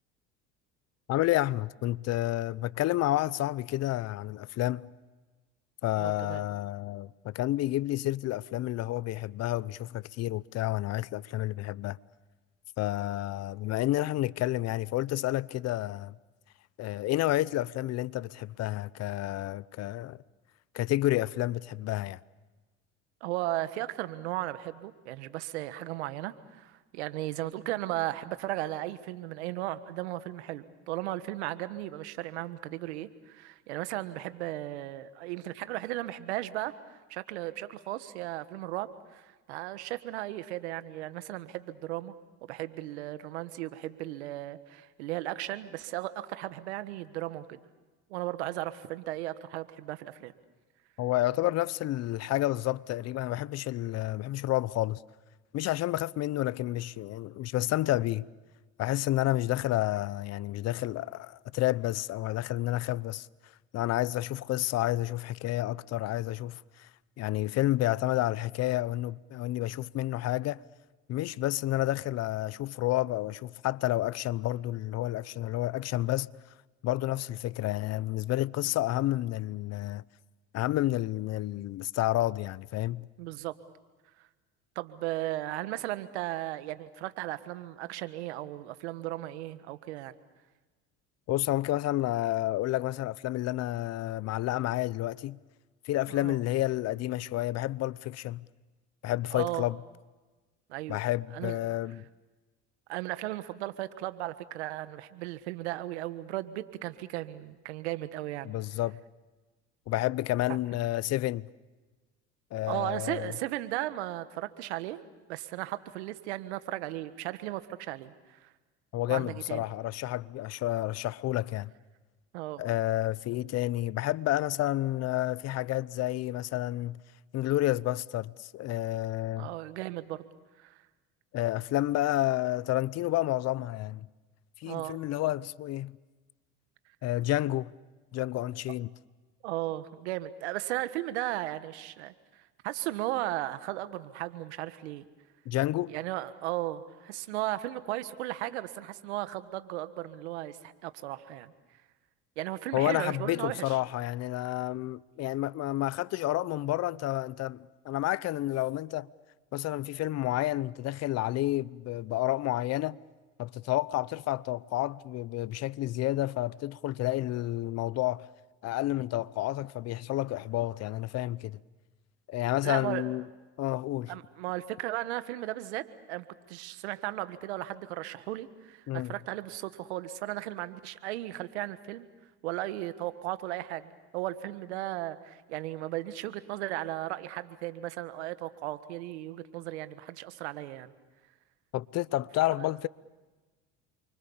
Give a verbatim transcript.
عامل ايه يا احمد؟ كنت آه، بتكلم مع واحد صاحبي كده عن الافلام. ف... اه، تمام. فكان بيجيب لي سيرة الافلام اللي هو بيحبها وبيشوفها كتير وبتاع، ونوعية الافلام اللي بيحبها. فبما ان احنا بنتكلم يعني، فقلت اسالك كده. آه، ايه نوعية الافلام اللي انت بتحبها ك ك كاتيجوري افلام بتحبها يعني؟ هو في اكتر من نوع انا بحبه، يعني مش بس حاجه معينه. يعني زي ما تقول كده، انا بحب اتفرج على اي فيلم من اي نوع قدام هو فيلم حلو. طالما الفيلم عجبني يبقى مش فارق معايا من كاتيجوري ايه. يعني مثلا بحب، يمكن الحاجه الوحيده اللي انا ما بحبهاش بقى بشكل بشكل خاص هي افلام الرعب. أنا مش شايف منها اي افاده. يعني يعني مثلا بحب الدراما وبحب ال- الرومانسي وبحب ال- اللي هي الاكشن، بس أغ- اكتر حاجه بحبها يعني الدراما وكده. وانا برضو عايز اعرف انت ايه اكتر حاجه بتحبها في الافلام. هو يعتبر نفس الحاجة بالظبط تقريبا. انا ما بحبش ال... ما بحبش الرعب خالص. مش عشان بخاف منه، لكن مش يعني مش بستمتع بيه. بحس ان انا مش داخل أ- يعني مش داخل اتراب بس، او داخل ان انا اخاف بس. لا، انا عايز اشوف قصة، عايز اشوف حكاية اكتر، عايز اشوف يعني فيلم بيعتمد على الحكاية، او انه او اني بشوف منه حاجة. مش بس ان انا داخل اشوف رعب او اشوف حتى لو اكشن، برضو اللي هو الاكشن اللي هو اكشن بس. برضو نفس الفكرة يعني. بالنسبة لي القصة اهم من ال اهم من ال... من الاستعراض يعني، فاهم؟ بالظبط. طب آه، هل مثلا انت يعني اتفرجت على افلام اكشن ايه او افلام دراما ايه او كده يعني؟ بص، انا ممكن مثلا اقول لك مثلا الافلام اللي انا معلقه معايا دلوقتي. في الافلام اه. اللي هي القديمه شويه، بحب بالب فيكشن، بحب فايت اه. كلاب، ايوه. بحب انا انا من الافلام المفضله فايت كلاب على فكره. انا بحب الفيلم ده قوي قوي، وبراد بيت كان فيه، كان كان جامد قوي يعني. بالظبط. وبحب كمان سيفن. اه، انا سي- اه. سيفن ده ما اتفرجتش عليه، بس انا حاطه في الليست يعني ان انا اتفرج عليه. مش عارف ليه ما اتفرجش عليه. هو جامد وعندك ايه تاني؟ بصراحه، ارشحك ارشحه لك يعني. اه. آه في ايه تاني بحب بقى مثلا؟ آه في حاجات زي مثلا انجلوريوس باستردز. اه، جامد برضه. آه، افلام بقى تارانتينو بقى معظمها يعني. في الفيلم اه. اللي هو اسمه ايه؟ آه، جانجو جانجو انشيند. اه، جامد. بس انا الفيلم ده يعني مش حاسه ان هو خد اكبر من حجمه، مش عارف ليه. جانجو. يعني هو- اه حاسس ان هو فيلم كويس وكل حاجه، بس انا حاسس ان هو خد ضجه اكبر من اللي هو يستحقها بصراحه يعني. يعني هو الفيلم هو انا حلو، انا مش بقول ان هو حبيته وحش. بصراحة يعني. انا يعني ما ما ما خدتش اراء من بره. انت انت انا معاك ان لو انت مثلا في فيلم معين انت داخل عليه ب- باراء معينة، فبتتوقع، بترفع التوقعات ب- ب- بشكل زيادة، فبتدخل تلاقي الموضوع اقل من توقعاتك، فبيحصل لك احباط يعني. انا فاهم كده يعني لا، مثلا. ما اه، قول. ما هو الفكره بقى ان انا الفيلم ده بالذات انا ما كنتش سمعت عنه قبل كده، ولا حد كان رشحولي. انا اتفرجت عليه بالصدفه خالص، فانا داخل ما عنديش اي خلفيه عن الفيلم، ولا اي توقعات ولا اي حاجه. هو الفيلم ده يعني ما بديتش وجهه نظري على راي حد تاني مثلا او اي توقعات. هي دي وجهه نظري يعني، ما حدش اثر عليا يعني. طب ت- طب ف... تعرف بالب فيكشن؟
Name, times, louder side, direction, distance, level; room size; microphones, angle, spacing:
voice 1, 1.1-4.9 5.8-12.0 12.8-16.1 16.8-20.2 20.7-22.2 51.0-55.0 55.5-58.3 58.8-63.3 63.7-66.9 67.2-70.6 71.1-76.3 76.8-80.0 80.5-83.1 91.3-95.4 95.8-98.5 99.0-99.8 100.9-102.0 108.4-109.0 109.9-111.5 112.5-113.3 118.9-121.7 122.6-127.0 127.3-129.5 131.3-134.1 134.6-136.0 137.0-137.7 138.1-138.9 145.5-145.9 152.7-159.1 159.5-163.0 163.4-168.3 168.6-171.6 172.3-173.2 173.6-174.1 178.9-179.1 191.7-192.9, left 15 dB, 50° left, 0.8 m, -30 dB
voice 2, 6.0-6.4 23.2-42.1 42.4-47.6 48.1-50.3 83.2-83.5 84.7-90.1 96.1-96.4 99.3-99.6 100.7-101.0 101.3-101.6 102.9-108.5 112.7-115.0 115.3-118.1 118.4-118.5 119.1-119.6 122.3-122.6 129.4-130.2 130.6-130.7 134.6-135.0 139.4-142.1 142.6-145.1 145.9-151.5 152.4-153.8 172.6-173.1 174.1-182.1 182.4-190.9 192.6-192.7, right 16 dB, 85° right, 1.5 m, -36 dB
29.0 x 24.5 x 7.2 m
supercardioid pair, 85°, 32 cm